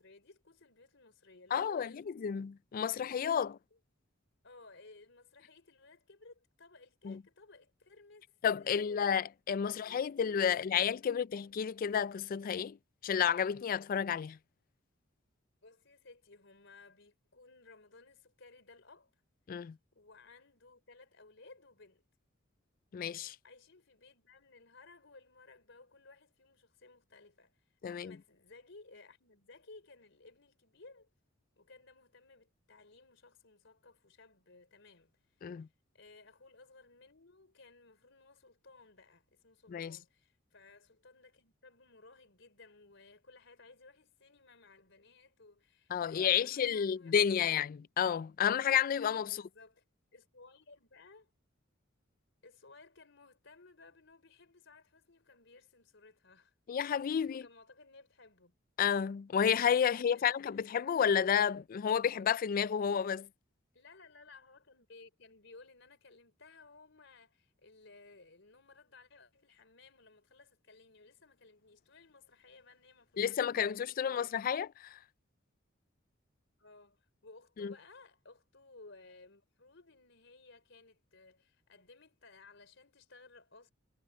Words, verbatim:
المصرية دي طقوس البيوت المصرية اللي اه هو لازم مسرحيات. اه إيه، مسرحية الولاد كبرت، طبق الكعك، طبق الترمس، طب ال- ال- المسرحية ال- العيال كبرت، تحكي لي كده قصتها ايه عشان لو عجبتني اتفرج عليها. بصي يا ستي، هما بيكون رمضان السكري ده الأب، امم. وعنده ثلاث أولاد وبنت، ماشي. عايشين في بيت بقى من الهرج والمرج بقى، وكل واحد فيهم شخصية مختلفة. أحمد تمام. زكي أحمد زكي كان الابن الكبير، وكان ده مهتم بالتعليم وشخص مثقف وشاب تمام. امم. آه، اخوه الاصغر منه كان المفروض ان هو سلطان، بقى اسمه سلطان. ماشي. فسلطان ده كان شاب مراهق جدا، وكل حياته عايز يروح السينما مع البنات و... اه يعيش واهم حاجه عنده ياخد الدنيا شهاده. يعني، اه اهم حاجة عنده يبقى مبسوط. بالظبط. الصغير بقى الصغير كان مهتم بقى بان هو بيحب سعاد حسني، وكان بيرسم صورتها يا وكان حبيبي. معتقد ان هي بتحبه. اه وهي هي هي فعلا كانت بتحبه ولا ده هو بيحبها في دماغه هو بس؟ لا لا لا لا، هو كان بي كان بيقول ان انا كلمتها، وهم ال- ان هم ردوا عليا وقفت في الحمام، ولما تخلص هتكلمني، ولسه ما كلمتنيش طول المسرحيه بقى ان هي المفروض لسه ما هتكلمه. كلمتوش طول المسرحية؟ اه. واخته مم. بقى اخته آه، المفروض ان هي كانت آه، قدمت علشان تشتغل رقاصه.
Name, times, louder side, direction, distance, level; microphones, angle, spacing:
voice 1, 0.0-2.1 3.4-3.8 4.4-9.3 9.6-10.6 11.1-11.2 15.6-19.1 19.5-22.0 23.4-31.1 31.6-35.6 35.9-47.6 49.3-49.8 50.1-51.3 52.4-56.5 57.3-58.6 59.9-60.7 63.7-74.3 76.6-83.7, left 3 dB, 65° left, 4.7 m, -59 dB
voice 2, 1.5-3.6 7.0-7.2 8.4-12.8 13.0-14.4 19.5-19.8 22.9-23.4 27.8-28.2 35.4-35.7 39.7-40.0 45.9-49.4 56.7-57.4 58.8-63.3 73.2-75.0 77.6-77.7, left 8 dB, 45° left, 0.3 m, -31 dB
head